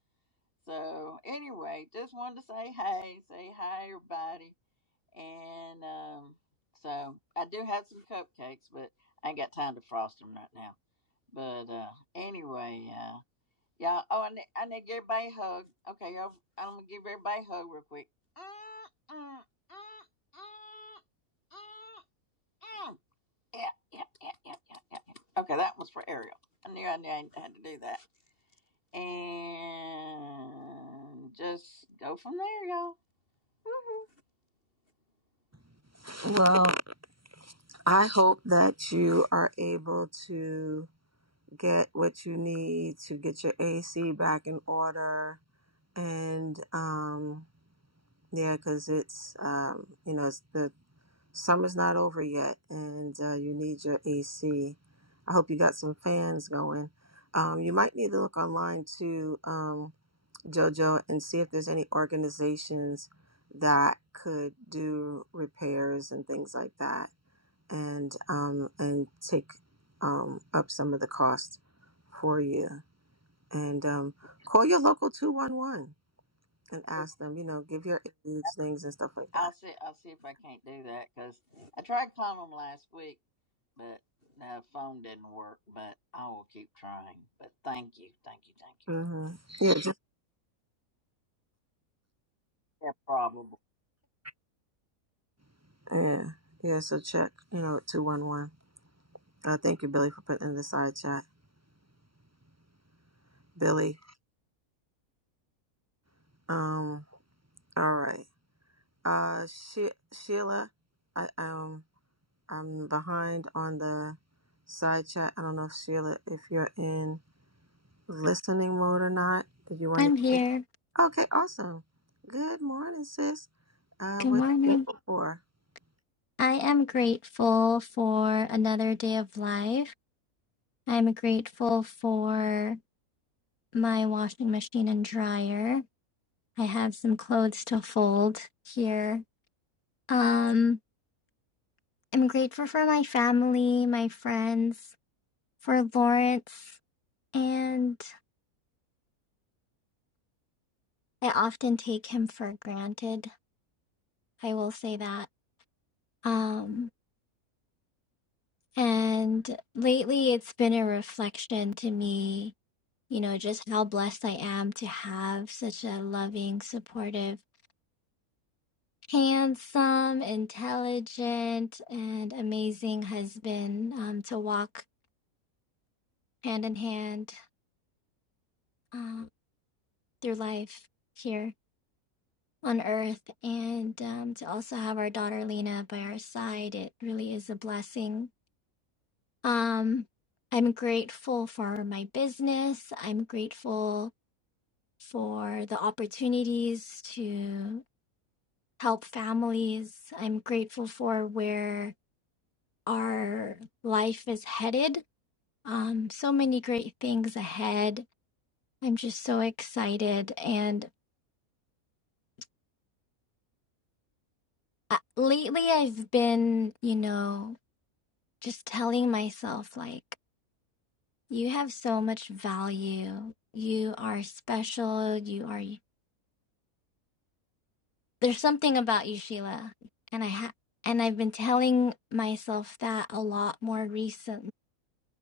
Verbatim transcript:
So anyway, just wanted to say hey, say hi everybody. And um, so I do have some cupcakes, but I ain't got time to frost them right now. But uh, anyway, uh, yeah. Oh, I need, I need to give everybody a hug. Okay, y'all, I'm gonna give everybody a hug real quick. Mm, mm, mm, mm, mm, mm. Yeah, yeah, yeah, yeah, yeah, yeah. Okay, that was for Ariel. I knew I knew I had to do that. And just go from there, y'all. Woo-hoo. Well, I hope that you are able to get what you need to get your A C back in order. And, um, yeah, because it's, um, you know, it's the summer's not over yet, and uh, you need your A C. I hope you got some fans going. Um, you might need to look online too, um, JoJo, and see if there's any organizations that could do repairs and things like that, and um, and take um, up some of the cost for you. And um, call your local two one one and ask them, you know, give your age things and stuff like I'll that. see. I'll see if I can't do that because I tried calling them last week, but the phone didn't work. But I will keep trying. But thank you, thank you, thank you. hmm Yeah, just Yeah, probably. yeah, yeah. So check, you know, two one one. Uh, thank you, Billy, for putting in the side chat. Billy. Um. All right. Uh, she- Sheila. I um. I'm behind on the side chat. I don't know if Sheila, if you're in listening mode or not. Did you want I'm to? here. Okay, awesome. Good morning, sis. Uh, Good what are you morning. grateful for? I am grateful for another day of life. I'm grateful for my washing machine and dryer. I have some clothes to fold here. Um, I'm grateful for my family, my friends, for Lawrence, and I often take him for granted. I will say that. Um, and lately it's been a reflection to me, you know, just how blessed I am to have such a loving, supportive, handsome, intelligent, and amazing husband, um, to walk hand in hand uh, through life here on earth, and um, to also have our daughter Lena by our side. It really is a blessing. Um, I'm grateful for my business. I'm grateful for the opportunities to help families. I'm grateful for where our life is headed. Um, so many great things ahead. I'm just so excited. And uh, lately, I've been, you know, just telling myself, like, you have so much value. You are special. You are, there's something about you, Sheila. And I ha- and I've been telling myself that a lot more recently.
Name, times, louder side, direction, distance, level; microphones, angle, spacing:
voice 1, 0.7-4.5 5.1-6.3 6.8-8.9 9.2-10.7 11.3-13.2 13.8-18.0 18.4-19.4 19.7-20.1 20.3-21.0 21.5-22.0 22.6-23.0 23.5-25.0 25.4-26.4 26.6-28.1 28.9-32.9 33.6-34.1 76.9-77.1 78.4-78.5 79.3-83.1 83.8-84.0 84.4-88.7 92.8-93.6, left 2 dB, 40° left, 8.0 m, -38 dB
voice 2, 36.0-36.8 37.4-37.5 37.9-40.9 41.6-45.4 46.0-47.4 48.3-50.7 51.3-54.7 55.3-56.9 57.3-59.9 60.4-63.1 63.5-67.1 67.7-69.4 70.0-71.5 72.1-72.8 73.5-75.9 76.7-79.3 88.9-89.3 89.6-89.9 95.9-96.3 96.6-98.5 99.4-101.2 103.6-103.9 106.5-107.0 107.8-108.2 109.0-110.7 111.2-111.8 112.5-114.2 114.7-117.2 118.1-119.4 119.7-120.4 121.0-121.8 122.3-123.5 124.0-124.8 125.1-125.4, equal, 10° right, 1.9 m, -29 dB
voice 3, 120.0-120.6 124.2-124.9 126.4-129.9 130.9-132.8 133.7-135.9 136.6-139.2 140.1-140.8 142.1-144.8 145.6-146.7 147.3-148.2 151.2-153.3 154.4-155.3 156.2-156.9 158.8-162.5 163.1-167.4 169.1-174.8 176.4-177.4 178.9-179.3 180.2-180.8 181.2-181.5 182.6-188.3 189.4-190.0 190.5-194.1 195.0-197.8 198.8-201.9 202.9-205.0 205.6-208.0 208.8-210.9 214.9-217.6 218.4-220.0 221.3-225.8 228.2-229.7 230.1-230.5 230.8-234.5, left 5 dB, 80° left, 2.6 m, -29 dB
omnidirectional pair, 1.5 m